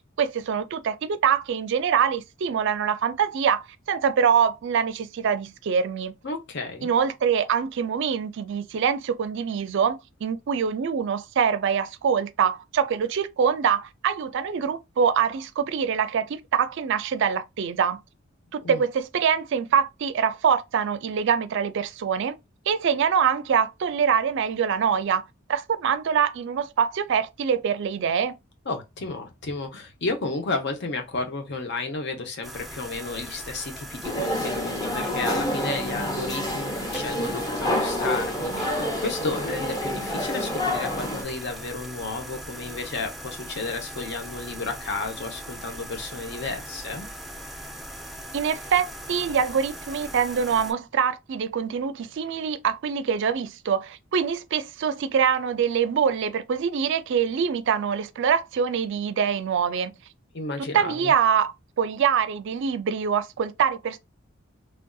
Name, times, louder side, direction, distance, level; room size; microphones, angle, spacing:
voice 1, 0.2-6.1 6.8-18.0 18.5-22.4 22.7-25.2 25.5-28.3 48.3-59.9 60.7-64.0, right 7 dB, 65° right, 0.4 m, -24 dB
voice 2, 6.2-6.9 18.6-18.8 28.7-47.1 60.3-61.1, left 3 dB, 60° left, 0.8 m, -32 dB
sound 1, 32.4-50.7, right 1 dB, ahead, 0.5 m, -40 dB
sound 2, 34.0-41.2, equal, 20° left, 0.9 m, -28 dB
3.2 x 2.6 x 2.3 m
head